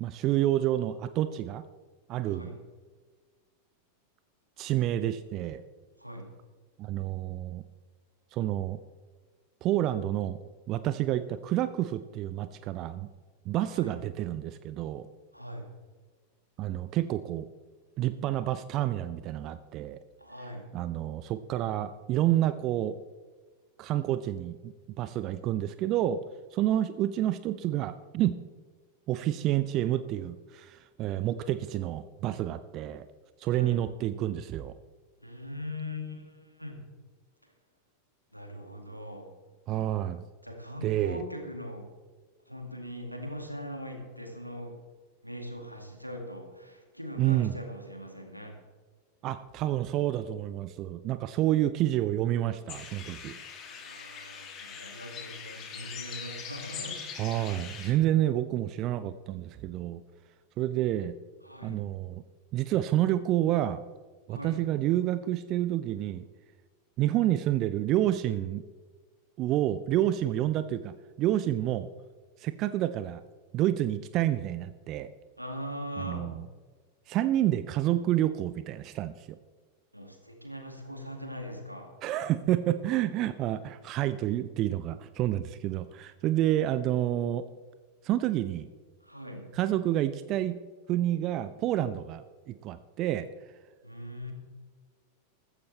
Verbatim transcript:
まあ、収容所の跡地がある地名でして、はい、あのー、そのポーランドの私が行ったクラクフっていう町からバスが出てるんですけど、はい、あの結構こう立派なバスターミナルみたいなのがあって、はい、あのそこからいろんなこう観光地にバスが行くんですけど、そのうちの一つがオフィシエンチエムっていう、えー、目的地のバスがあって、それに乗っていくんですよ。うーん、なるほど。はい。で、観光客の本当に何も知らないまま行ってその名所を発しちゃうと気分が落ちちゃうかもしれませんね。あ、多分そうだと思います。なんかそういう記事を読みました、その時。はい。全然ね、僕も知らなかったんですけど、それで、あの、実はその旅行は、私が留学してる時に、日本に住んでる両親を、両親を呼んだというか、両親もせっかくだからドイツに行きたいみたいになって、あの、さんにんで家族旅行みたいなのしたんですよ。もう素敵な息子さんじゃないですか。あ、はいと言っていいのか、そうなんですけど、それで、あの、その時に家族が行きたい国が、ポーランドがいっこあって、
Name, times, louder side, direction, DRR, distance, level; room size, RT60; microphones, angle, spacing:
voice 1, 0.0-1.6 2.1-2.5 4.6-5.6 6.8-7.6 8.3-8.8 9.6-10.4 10.7-13.1 13.5-15.1 16.6-17.5 18.0-20.0 20.7-23.0 23.8-26.2 26.5-28.4 29.1-33.0 33.4-34.7 39.7-40.2 40.8-41.2 47.2-47.5 49.2-53.4 57.2-60.0 60.6-61.1 61.6-62.2 62.5-63.8 64.3-66.3 67.0-68.6 69.4-71.9 72.4-73.2 73.5-75.1 76.1-76.4 77.1-79.4 82.0-87.4 88.0-88.7 89.5-90.6 90.9-93.3, right 13 dB, 35° right, 13 dB, 0.5 m, -29 dB
voice 2, 15.3-15.7 20.2-20.7 33.5-33.8 35.2-36.8 38.3-39.3 40.4-41.9 42.5-44.8 45.2-48.6 53.7-57.0 57.5-57.7 61.4-61.8 64.3-64.6 75.4-76.3 79.9-81.9 89.0-89.5 93.8-94.3, equal, 90° right, 3 dB, 2.2 m, -41 dB
sound 1, 52.7-57.9, left 7 dB, 30° left, 2.2 m, -42 dB
14.5 x 14.5 x 3.3 m, 1.4 s
figure-of-eight pair, 90°, 0 cm